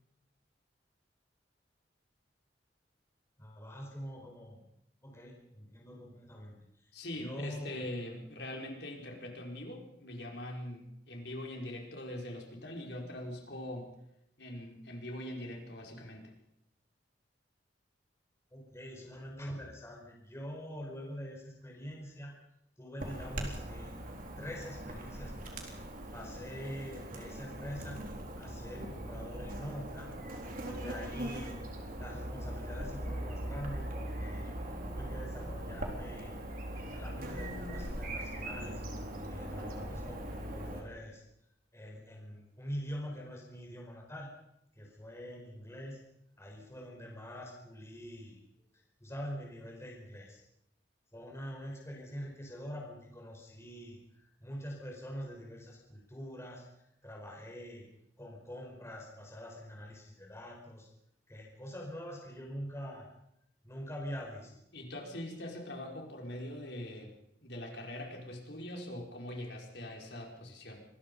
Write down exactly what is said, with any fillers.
Ah, bajas como, como, ok, entiendo completamente. Sí, Yo, este, realmente interpreto en vivo, me llaman en vivo y en directo desde el hospital y yo traduzco en, en vivo y en directo, básicamente. ok, sumamente interesante. Yo, luego de esa experiencia, tuve, digamos, que tres experiencias más. Pasé de esa empresa a ser comprador electrónica y ahí las responsabilidades se fueron más grandes porque tuve que desarrollarme en el ámbito de compras internacionales. Eh, trabajamos con proveedores en, en un idioma que no es mi idioma natal, que fue en inglés. Ahí fue donde más pulí, tú sabes, mi nivel de inglés. Fue una, una experiencia enriquecedora porque conocí muchas personas de diversas culturas, trabajé con compras basadas en análisis de datos, que, cosas nuevas que yo nunca, nunca había visto. ¿Y tú accediste a ese trabajo por medio de, de la carrera que tú estudias o cómo llegaste a esa posición?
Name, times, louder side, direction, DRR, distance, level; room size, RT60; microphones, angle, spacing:
voice 1, 3.4-4.6 5.0-6.9 7.2-7.8 18.5-22.4 22.8-25.6 26.1-28.0 28.4-30.1 30.4-31.6 32.0-34.5 34.9-36.3 36.7-38.8 39.2-41.2 41.7-44.3 44.8-46.0 46.4-48.4 49.0-50.4 51.1-56.6 57.0-57.9 58.2-60.9 61.3-63.1 63.6-64.5, equal, 15° left, -1 dB, 4.8 m, -44 dB
voice 2, 6.9-13.9 14.4-16.3 64.7-67.1 67.4-70.8, left 1 dB, 65° left, 1 dB, 5.0 m, -42 dB
Chirp tweet / Buzz, 23.0-40.8, right 1 dB, 50° right, 4.0 m, -40 dB
25.5 x 20.5 x 5.5 m, 0.81 s
head